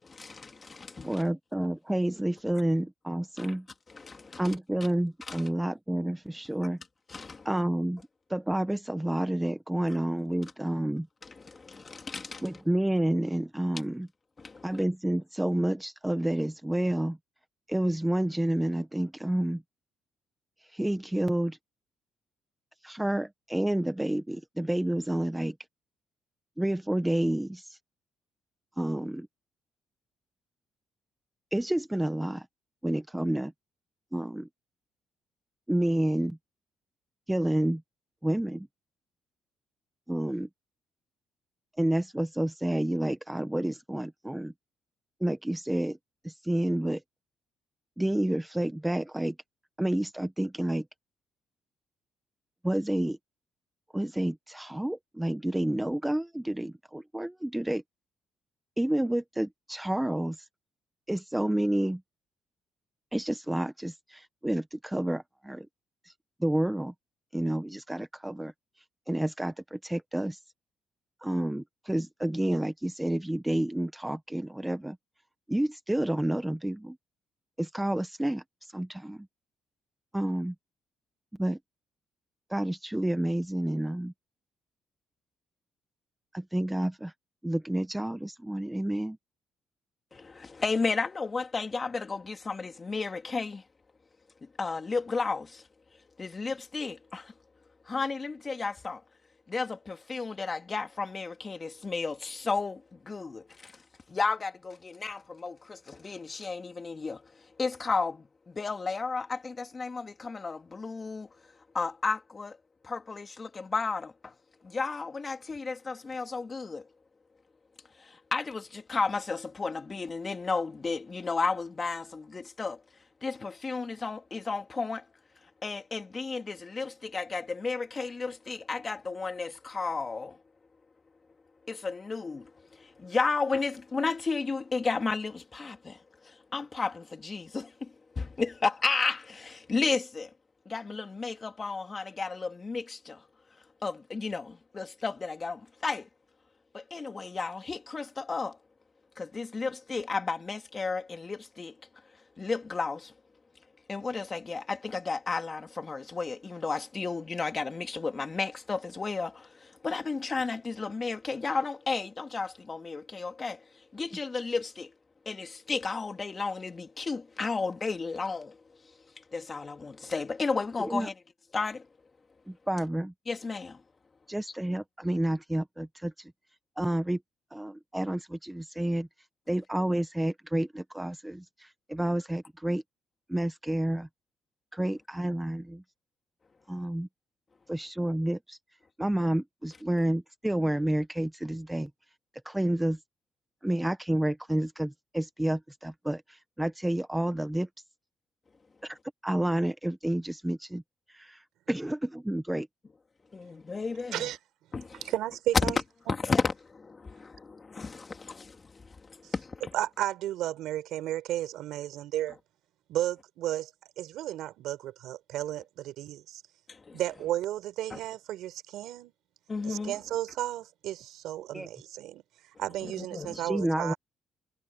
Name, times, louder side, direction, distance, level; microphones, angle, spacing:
voice 1, 0.2-1.2 3.4-3.5 3.9-4.5 5.3-5.5 7.1-7.5 9.9-10.0 11.2-12.6 14.4-14.8 90.1-93.6 94.4-95.7 96.2-97.3 97.8-99.0 99.5-103.8 104.1-112.6 112.8-114.3 114.6-116.9 118.0-122.8 123.2-125.1 125.6-130.4 131.6-140.3 140.6-143.3 143.8-146.1 146.7-148.6 149.2-151.8 152.4-153.1 153.9-164.9 165.2-171.1 171.5-171.9 173.3-173.8 203.3-204.3 204.7-205.1 205.5-205.7 206.1-209.7 216.7-217.0 217.9-218.0 219.5-220.0 222.8-223.4, left 4 dB, 30° left, 3.1 m, -33 dB
voice 2, 1.0-3.7 4.4-6.8 7.4-8.0 8.3-11.1 12.4-14.1 14.6-17.2 17.7-19.6 20.7-21.6 22.8-25.5 26.6-27.8 28.8-29.3 31.5-32.5 32.8-33.5 34.1-34.5 35.7-36.4 37.3-37.8 38.2-38.7 40.1-40.5 41.8-44.5 45.2-46.0 46.2-47.0 48.0-49.4 49.8-50.8 52.6-53.2 53.9-57.8 58.8-60.4 61.1-62.0 63.1-65.7 66.4-66.9 67.3-68.5 69.1-70.4 71.2-75.0 75.5-77.0 77.6-78.4 78.7-79.3 80.1-80.5 81.4-81.6 82.5-84.1 86.3-87.1 87.4-89.2 170.8-171.1 172.5-173.1 174.3-176.3 176.8-177.2 177.5-179.1 179.5-182.8 183.3-184.1 184.7-185.8 186.7-187.1 187.7-188.6 189.0-191.9 192.4-193.0 193.6-197.7 198.8-199.0 199.2-200.8 201.1-201.4 201.7-202.7 221.5-221.7 223.4-223.9, right 1 dB, 5° right, 1.2 m, -29 dB
voice 3, 205.0-205.8 206.1-206.2 209.7-212.4 212.9-213.7 214.0-216.4 216.9-219.1 219.6-222.2 222.6-224.0, right 13 dB, 85° right, 4.1 m, -33 dB
cardioid pair, 90°, 0 cm